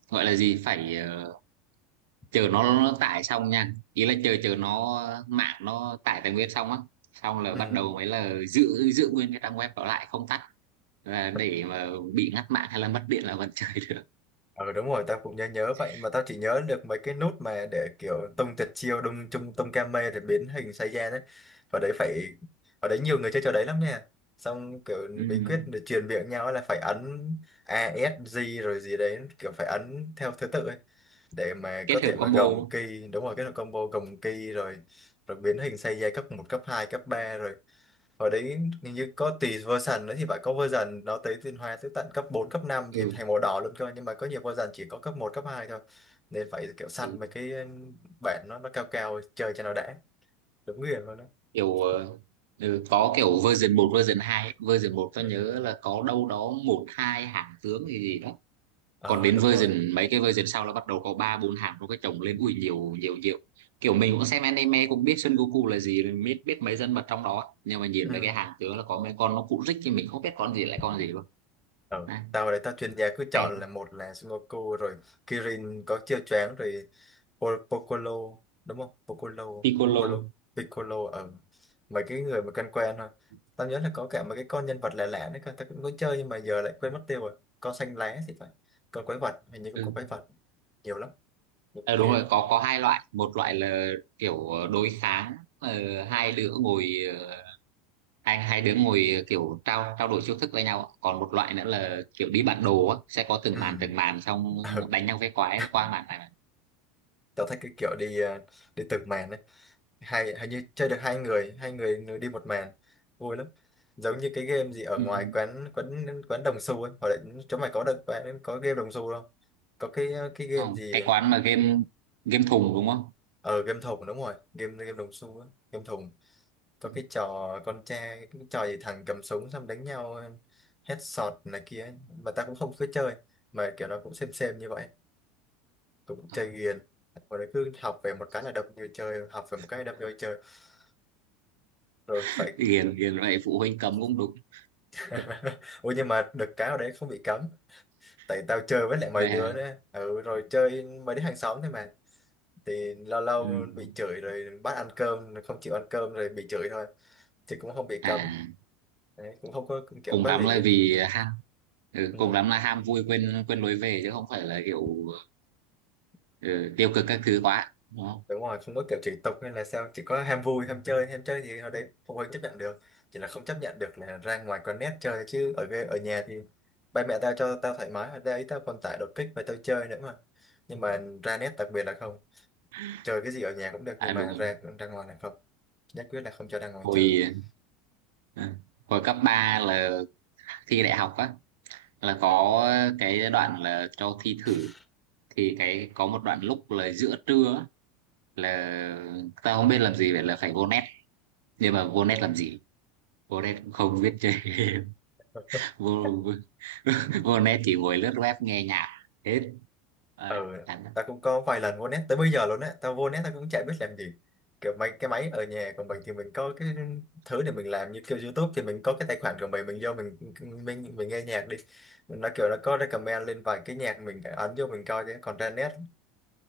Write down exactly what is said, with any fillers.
gọi là gì, phải ờ, chờ nó nó tải xong nha, ý là chờ chờ nó mạng nó tải tài nguyên xong á, xong là bắt đầu mới là giữ giữ nguyên cái trang web đó lại không tắt, là để mà bị ngắt mạng hay là mất điện là vẫn chơi được. Ừ đúng rồi, tao cũng nhớ nhớ vậy, mà tao chỉ nhớ được mấy cái nút mà để kiểu tung tuyệt chiêu, đung chung tung kame để biến hình Saiyan ấy. Và đấy phải, ở đấy nhiều người chơi trò đấy lắm nha. Xong kiểu Ừ. bí quyết để truyền miệng nhau ấy là phải ấn A S G rồi gì đấy, kiểu phải ấn theo thứ tự ấy để mà có Kết hợp thể mà combo. gồng ki, đúng rồi, cái là combo gồng ki rồi rồi biến hình Saiyan cấp một cấp hai cấp ba rồi. Ở đấy hình như có tùy version nữa, thì phải có version nó tới tiến hóa tới tận cấp bốn cấp năm thì Ừ. thành màu đỏ luôn cơ, nhưng mà có nhiều version chỉ có cấp một cấp hai thôi, nên phải kiểu săn Ừ. mấy cái bản nó nó cao cao chơi cho nó đã, đúng nghiền luôn đó. Kiểu ờ, ừ, có kiểu version một version hai ấy. Version một tôi nhớ là có đâu đó một hai hạng tướng gì gì đó, còn Ờ đến đúng rồi. version mấy cái version sau nó bắt đầu có ba bốn hạng nó cái chồng lên, ui nhiều nhiều nhiều. Kiểu mình cũng xem anime cũng biết Son Goku là gì, biết biết mấy nhân vật trong đó, nhưng mà nhìn mấy cái Ừ. hạng tướng là có mấy con nó cụ rích thì mình không biết con gì lại con gì luôn. Ừ. À, Tao ở đấy tao chuyên gia cứ chọn hay. là một là Son Goku rồi Kirin có chiêu choáng rồi Po- Piccolo, đúng không, Piccolo, Piccolo. Piccolo, Piccolo ở mấy cái người mà quen quen thôi. Tao nhớ là có cả mấy cái con nhân vật lẻ lẻ nữa cơ, tao cũng có chơi nhưng mà giờ lại quên mất tiêu rồi, con xanh lá thì phải, con quái vật hình như cũng có Ừ. quái vật nhiều lắm, nhiều À, đúng ghê. rồi, có có hai loại, một loại là kiểu đối kháng, ờ, hai đứa ngồi ờ, hai hai đứa ngồi kiểu trao trao đổi chiêu thức với nhau, còn một loại nữa là kiểu đi bản đồ á, sẽ có từng màn từng màn xong Ừ. đánh nhau với quái qua màn này. Tao thấy cái kiểu đi ờ, đi từng màn đấy, hai hình như chơi được hai người hai người người đi một màn, vui lắm, giống như cái game gì ở Ừ. ngoài quán quán quán đồng xu ấy, hoặc là chỗ mày có được quán có game đồng xu không, có cái cái game Ờ, gì. cái quán mà game game thùng đúng không? Ở game thùng đúng rồi, game game đồng xu á, game thùng có cái trò con trai, cái trò gì thằng cầm súng xong đánh nhau headshot này kia ấy. Mà ta cũng không có chơi, mà kiểu nó cũng xem xem như vậy, cũng chơi ghiền. Hồi đấy cứ học về một cái là đập vô chơi, học về một cái đập vô chơi, rồi phải. Ghiền ghiền vậy, phụ huynh cấm cũng đúng. Ủa nhưng mà được cái ở đấy không bị cấm, tại tao chơi với lại mấy Vậy đứa à? nữa, ừ, rồi chơi mấy đứa hàng xóm thôi mà, thì lâu lâu Ừ. bị chửi rồi bắt ăn cơm rồi không chịu ăn cơm rồi bị chửi thôi, chứ cũng không bị cấm. À, Đấy, cũng không có kiểu cùng có lắm là gì. vì ham. Ừ, cùng Ừ. lắm là ham vui quên quên lối về, chứ không phải là kiểu ừ, tiêu cực các thứ quá đúng không? Đúng rồi, không có kiểu chửi tục hay là sao, chỉ có ham vui ham chơi, ham chơi thì ở đấy phụ huynh chấp nhận được, chỉ là không chấp nhận được là ra ngoài quán net chơi, chứ ở ghê- ở nhà thì ba mẹ tao cho tao thoải mái, ở đấy tao còn tải đột kích và tao chơi nữa mà, nhưng mà ra net đặc biệt là không, chơi cái gì ở nhà cũng được À, nhưng đúng mà rồi. ra ra ngoài là không, nhất quyết là không cho ra ngoài chơi. hồi ừ, hồi cấp ba là thi đại học á, là có cái đoạn là cho thi thử, thì cái có một đoạn lúc là giữa trưa á, là tao không biết làm gì, vậy là phải vô net, nhưng mà vô net làm gì, vô net cũng không biết chơi game. vô, vô, vô net chỉ ngồi lướt web nghe nhạc hết. Ừ, À, chán lắm. tao cũng có vài lần vô net tới bây giờ luôn á, tao vô net tao cũng chả biết làm gì, kiểu mấy cái máy ở nhà của mình thì mình có cái thứ để mình làm, như kiểu YouTube thì mình có cái tài khoản của mình mình vô mình mình mình nghe nhạc đi, nó kiểu nó có recommend lên vài cái nhạc mình ấn vô mình coi, chứ còn ra net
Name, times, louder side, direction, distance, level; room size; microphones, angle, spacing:
voice 1, 0.1-1.4 2.3-6.9 7.2-10.5 11.1-14.0 25.2-25.6 31.9-32.7 42.9-43.2 47.0-47.2 51.5-52.2 52.6-58.4 59.1-63.4 63.8-71.2 72.1-72.2 73.3-73.5 79.6-80.2 89.8-90.0 91.9-97.6 98.2-106.3 115.0-115.3 120.6-121.9 122.3-123.1 142.1-144.6 145.2-145.3 149.2-149.5 153.4-153.7 158.0-158.5 160.1-161.4 161.9-165.2 166.4-168.2 182.7-183.1 184.0-184.4 186.8-187.5 188.4-188.6 188.9-190.1 190.4-191.4 191.7-194.7 195.4-197.7 198.4-201.0 201.6-202.6 203.3-204.9 205.5-209.6 210.2-210.4 210.7-210.9, right 14 dB, 85° right, 0.4 m, -27 dB
voice 2, 7.5-7.9 14.6-22.4 22.8-24.0 24.4-30.8 31.3-37.6 38.2-46.0 46.3-50.0 50.7-51.3 55.2-55.4 59.0-59.7 68.0-68.4 71.9-72.1 72.3-75.0 75.3-77.1 77.4-78.4 78.7-79.6 80.0-80.2 80.6-81.4 81.9-83.1 83.6-87.3 87.6-88.5 88.9-90.2 90.8-91.1 91.7-92.2 103.5-103.9 104.6-104.9 105.6-105.7 107.4-109.7 110.0-112.7 113.2-113.5 114.0-119.2 119.8-121.1 123.4-126.1 126.8-130.4 130.9-133.2 133.5-134.9 136.1-136.8 137.3-140.6 142.1-142.5 144.9-151.9 152.7-156.9 157.5-158.3 159.2-160.6 162.1-162.4 168.3-172.7 173.1-176.5 176.9-180.2 180.7-182.2 183.0-185.3 185.9-187.0 194.5-194.6 205.3-205.4 206.0-206.1 210.3-210.7 211.0-214.1 214.6-225.9, left 2 dB, 10° left, 1.2 m, -32 dB
9.2 x 4.1 x 3.4 m
supercardioid pair, 115°, 0 cm